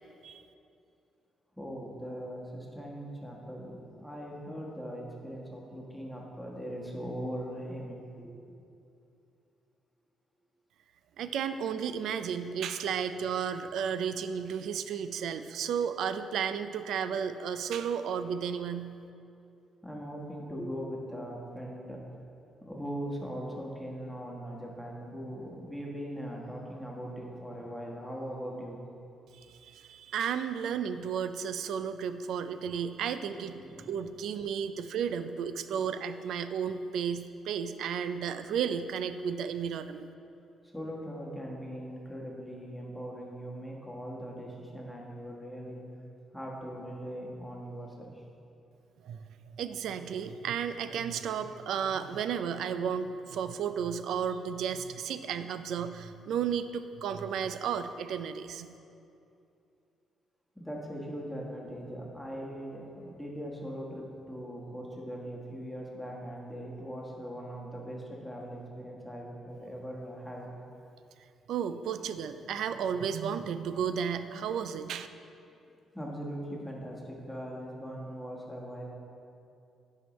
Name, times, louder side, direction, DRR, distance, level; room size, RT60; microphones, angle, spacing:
voice 1, 1.6-8.6 19.8-22.0 22.6-28.8 33.1-34.0 40.7-45.8 46.3-48.1 60.5-70.5 75.9-78.9, equal, ahead, -3 dB, 1.3 m, -40 dB
voice 2, 11.2-18.9 29.4-33.6 33.9-40.1 49.0-49.3 49.6-58.7 71.5-75.1, right 7 dB, 75° right, 11 dB, 0.3 m, -33 dB
10.5 x 4.7 x 3.1 m, 2.6 s
cardioid pair, 90°, 0 cm